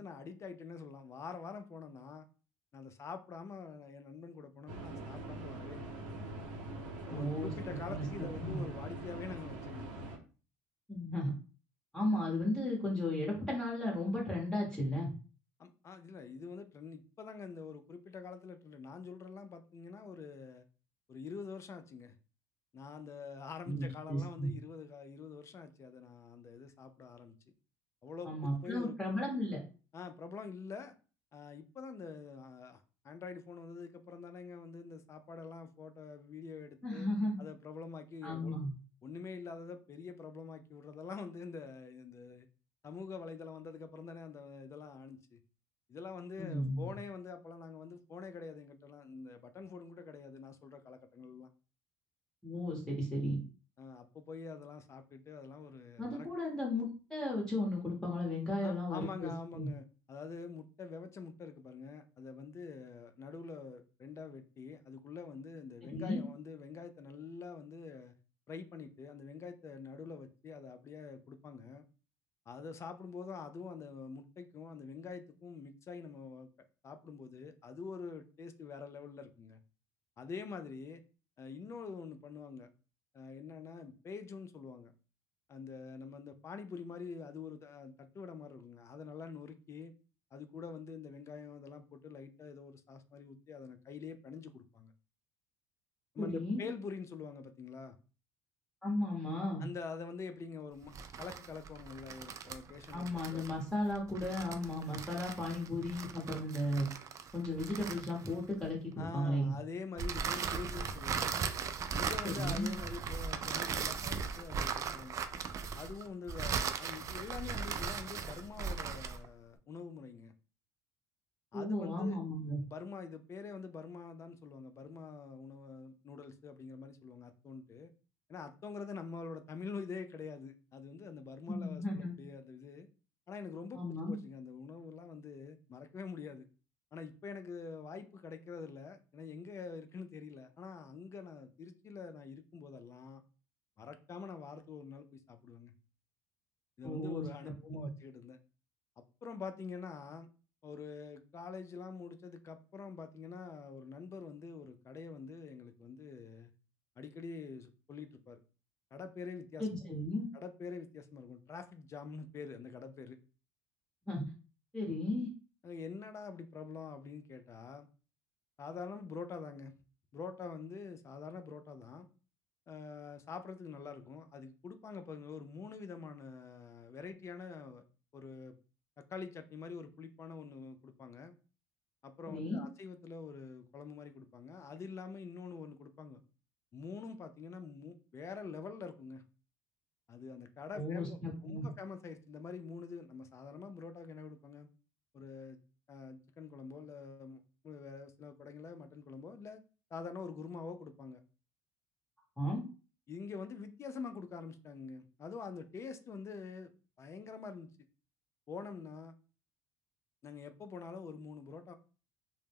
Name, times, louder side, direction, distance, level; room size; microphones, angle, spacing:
voice 1, 0.0-2.3 2.7-6.2 7.1-9.9 15.6-20.7 21.1-22.1 22.7-27.4 28.0-29.0 29.9-30.9 31.3-37.1 37.4-38.6 39.0-42.5 42.8-45.4 45.9-51.5 53.8-56.3 58.6-68.1 68.5-71.8 72.5-76.5 76.8-79.6 80.2-81.0 81.4-82.7 83.1-84.9 85.5-89.9 90.3-94.9 96.1-98.0 99.6-100.9 101.2-103.4 109.0-111.5 111.9-115.2 115.7-120.3 121.5-122.2 122.6-127.9 128.3-132.9 133.3-136.5 136.9-143.2 143.8-145.7 146.8-148.4 149.0-150.3 150.6-156.5 157.0-158.4 158.9-159.9 160.3-163.2 165.6-167.9 168.6-169.7 170.1-172.1 172.7-177.8 178.1-178.6 179.1-181.3 182.0-186.2 186.7-189.2 190.1-194.7 195.1-195.6 195.9-199.6 199.9-201.2 203.1-206.7 207.0-207.7 208.5-209.1 210.2-211.7, left 5 dB, 35° left, 0.4 m, -46 dB
sound 1, 4.7-10.2, right 1 dB, 75° right, 0.8 m, -43 dB
voice 2, 7.1-7.5 7.9-8.0 8.4-8.6 10.9-11.3 11.9-15.1 23.7-24.5 28.2-29.6 36.8-37.4 38.2-38.7 46.4-46.9 52.4-53.4 56.0-59.7 65.9-66.2 96.2-96.6 98.8-99.7 102.9-106.9 107.3-109.6 112.2-112.7 121.5-122.6 131.5-132.1 133.7-134.1 146.8-147.3 147.7-147.9 159.6-160.3 164.1-164.2 164.7-165.3 182.3-182.6 190.7-191.7 202.4-202.6, left 1 dB, 10° left, 0.9 m, -35 dB
sound 2, 100.8-108.6 110.0-119.3, right 6 dB, 40° right, 0.3 m, -38 dB
2.1 x 2.0 x 3.4 m
supercardioid pair, 85°, 8 cm